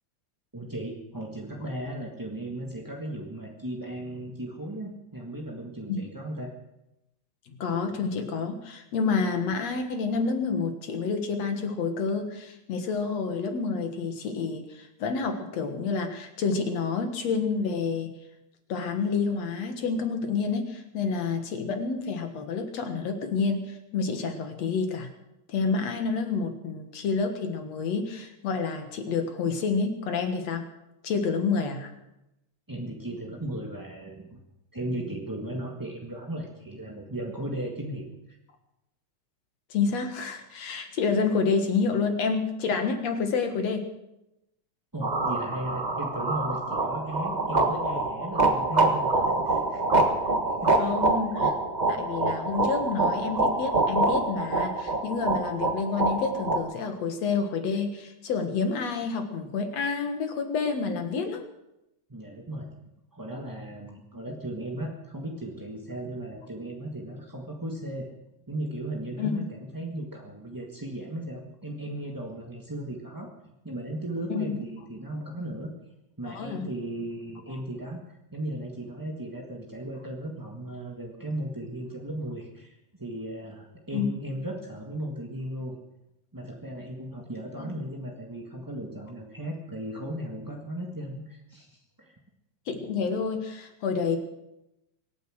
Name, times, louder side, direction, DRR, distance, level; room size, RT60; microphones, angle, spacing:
voice 1, 0.5-6.5 32.7-34.4 34.7-38.4 44.9-49.8 50.2-50.9 62.1-62.7 63.1-68.1 68.5-73.3 73.6-75.7 76.2-85.8 86.3-92.1, right 1 dB, 15° right, -1 dB, 0.7 m, -36 dB
voice 2, 7.6-18.1 18.7-25.1 25.5-30.6 31.0-31.9 39.7-43.8 50.8-51.5 51.9-61.4 69.2-69.4 74.3-74.6 76.2-76.7 83.9-84.1 87.6-87.7 92.7-94.2, left 5 dB, 65° left, 5 dB, 2.6 m, -29 dB
sound 1, 45.0-56.6, right 2 dB, 50° right, 0.5 m, -26 dB
24.0 x 9.3 x 6.4 m, 0.89 s
omnidirectional pair, 3.4 m